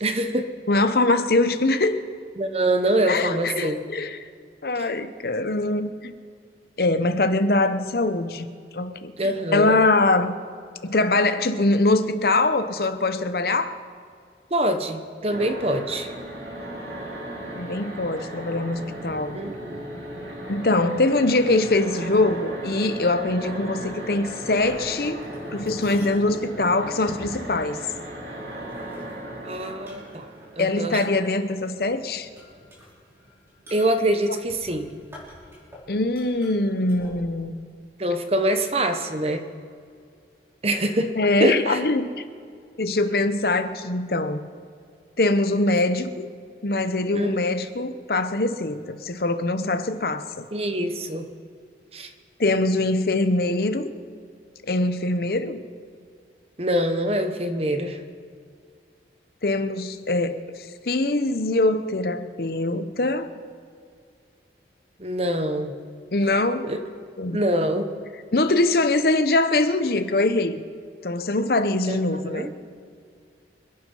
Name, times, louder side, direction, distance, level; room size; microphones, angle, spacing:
voice 1, 0.0-0.5 2.4-3.8 9.2-9.8 14.5-16.1 19.3-19.7 29.4-30.3 30.5-31.0 33.7-34.9 38.0-39.4 40.6-41.1 41.4-41.8 47.1-47.3 50.5-51.3 51.9-52.1 56.6-58.0 65.0-65.7 66.6-66.8 67.3-67.9 71.9-72.5, right 1 dB, 35° right, 1.0 m, -24 dB
voice 2, 0.7-2.0 3.1-4.3 4.6-6.1 6.8-8.5 8.7-9.1 9.5-10.4 10.8-13.8 17.6-19.4 20.5-25.2 25.5-27.8 30.6-32.3 35.9-37.5 41.2-42.2 42.8-44.5 45.2-46.3 46.6-50.5 52.4-53.9 54.6-55.6 59.4-63.3 66.1-66.7 67.2-67.4 68.3-70.6 71.0-72.5, left 2 dB, 55° left, 0.8 m, -23 dB
sound 1, 15.3-31.2, right 1 dB, 75° right, 2.7 m, -36 dB
sound 2, 23.9-37.1, equal, 15° right, 4.7 m, -47 dB
27.0 x 9.4 x 5.4 m
head